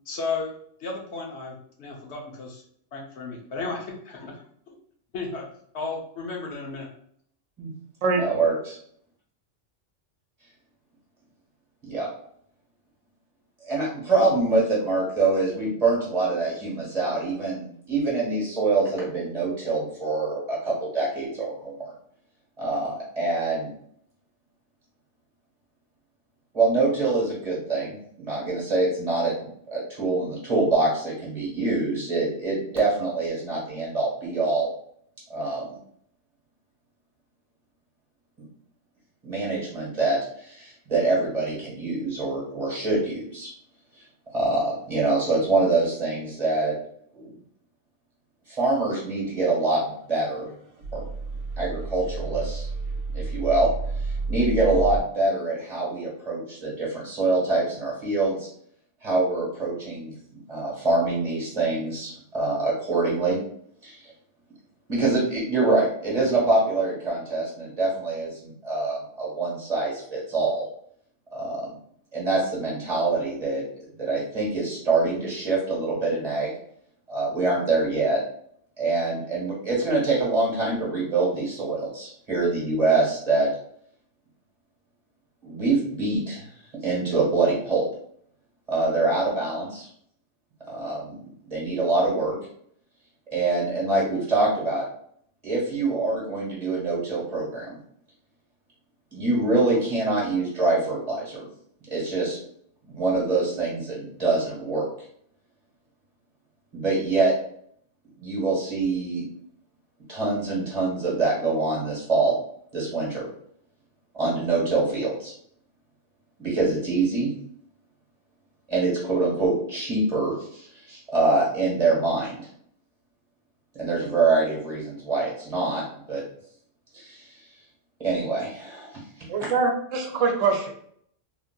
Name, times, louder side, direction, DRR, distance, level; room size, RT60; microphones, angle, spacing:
voice 1, 0.1-0.5 0.8-2.6 2.9-4.4 4.7-4.8 5.1-5.5 5.7-6.9, left 4 dB, 65° left, -1 dB, 0.9 m, -33 dB
voice 2, 8.2-8.8 11.9-12.1 13.6-21.9 22.6-23.7 26.5-29.3 29.7-34.7 35.3-35.7 39.2-43.5 44.3-46.7 47.1-47.3 48.5-50.4 50.9-51.0 51.6-52.7 53.1-53.7 54.0-58.5 59.0-60.1 60.5-63.4 63.8-64.1 64.9-70.6 71.3-71.7 72.1-73.6 74.0-76.5 77.1-78.2 78.8-83.5 85.4-86.5 86.8-87.9 88.7-89.9 90.7-91.1 91.5-92.3 93.3-94.8 95.4-97.8 99.1-101.5 101.9-102.4 102.9-104.9 106.7-107.3 108.2-109.2 110.1-112.4 112.7-113.3 114.1-115.3 116.4-117.3 118.7-122.4 123.7-126.2 126.9-127.3 128.0-128.9, right 3 dB, 30° right, -6 dB, 1.5 m, -25 dB
sound 1, 49.8-55.0, right 4 dB, 50° right, 0.8 m, -31 dB
voice 3, 129.3-130.7, right 4 dB, 90° right, 3 dB, 1.0 m, -23 dB
3.5 x 2.6 x 2.2 m, 0.64 s
omnidirectional pair, 1.3 m